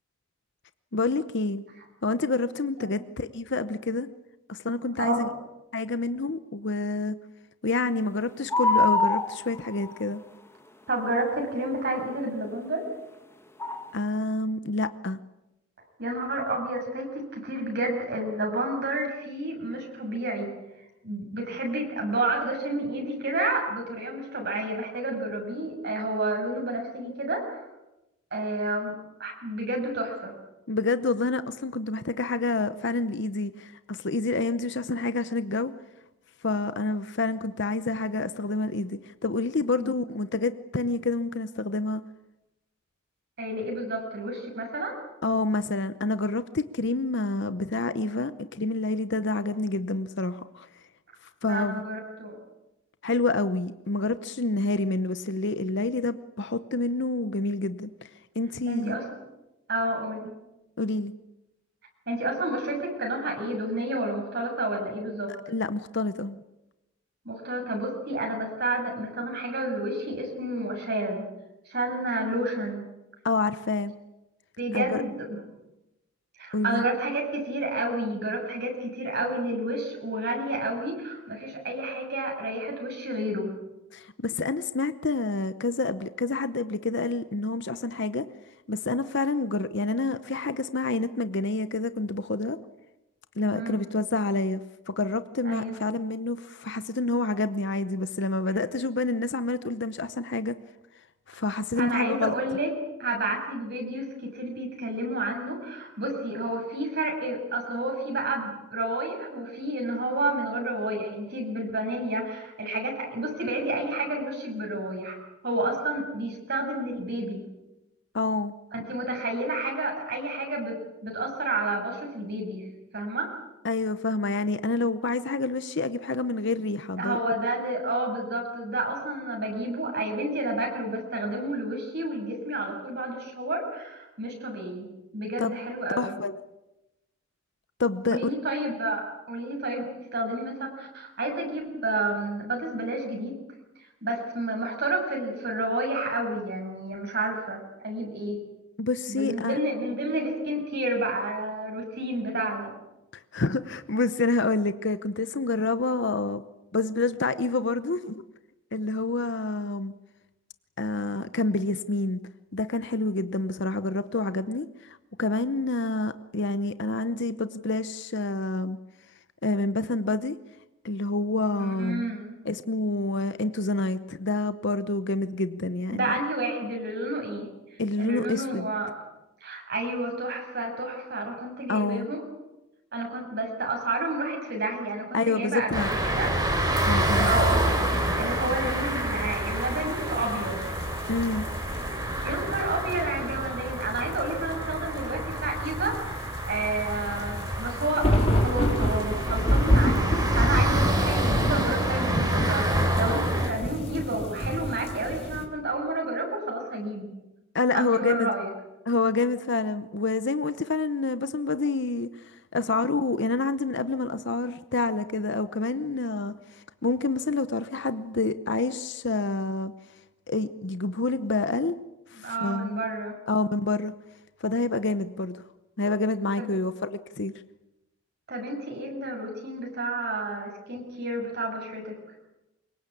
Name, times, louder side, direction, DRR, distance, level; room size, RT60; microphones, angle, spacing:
voice 1, 0.9-1.6 2.0-4.1 4.5-5.3 5.7-7.2 7.6-10.2 13.9-15.2 30.7-35.7 36.4-42.0 45.2-50.7 51.4-51.8 53.0-58.1 58.4-59.0 60.8-61.1 65.5-66.4 73.2-73.9 74.7-75.0 76.5-76.9 83.9-88.2 88.7-92.6 93.4-100.5 101.3-102.3 118.1-118.5 123.6-127.2 135.4-135.5 136.0-136.4 137.8-138.2 148.8-149.6 153.3-156.4 156.7-158.2 158.7-159.9 160.8-162.2 162.5-168.8 169.4-170.3 170.8-172.1 172.4-176.1 177.8-178.7 181.7-182.1 185.1-185.9 186.9-187.3 191.1-191.4 207.5-208.3 208.9-219.7 220.3-221.8 222.1-222.8 223.3-223.9 224.4-225.4 225.8-227.3, left 3 dB, 65° left, 12 dB, 0.9 m, -28 dB
voice 2, 5.0-5.3 10.9-12.8 16.0-20.5 21.0-27.7 28.3-28.9 29.2-30.3 39.7-39.9 43.4-45.0 51.4-52.4 58.7-59.0 59.7-60.3 62.1-65.3 67.3-71.2 71.7-72.8 74.6-75.4 76.4-83.5 93.5-93.8 95.4-95.7 101.7-102.7 103.0-115.2 115.4-117.4 118.7-122.6 122.9-123.3 127.0-136.2 138.1-143.4 144.0-148.4 149.1-152.8 171.6-172.4 175.9-177.5 178.0-178.9 179.4-182.2 182.9-186.3 187.2-187.6 187.9-190.7 192.2-207.1 207.7-208.5 222.2-223.2 226.4-226.5 228.3-232.0, right 2 dB, 55° right, 2 dB, 7.2 m, -30 dB
sound 1, 8.5-9.9 13.6-13.9, left 2 dB, 15° left, 1.4 m, -23 dB
sound 2, 185.7-203.5, right 1 dB, 20° right, 4.9 m, -28 dB
sound 3, 187.0-193.4 193.7-195.0 195.7-205.5, equal, 30° left, 4.2 m, -29 dB
25.5 x 22.5 x 8.6 m, 0.96 s
head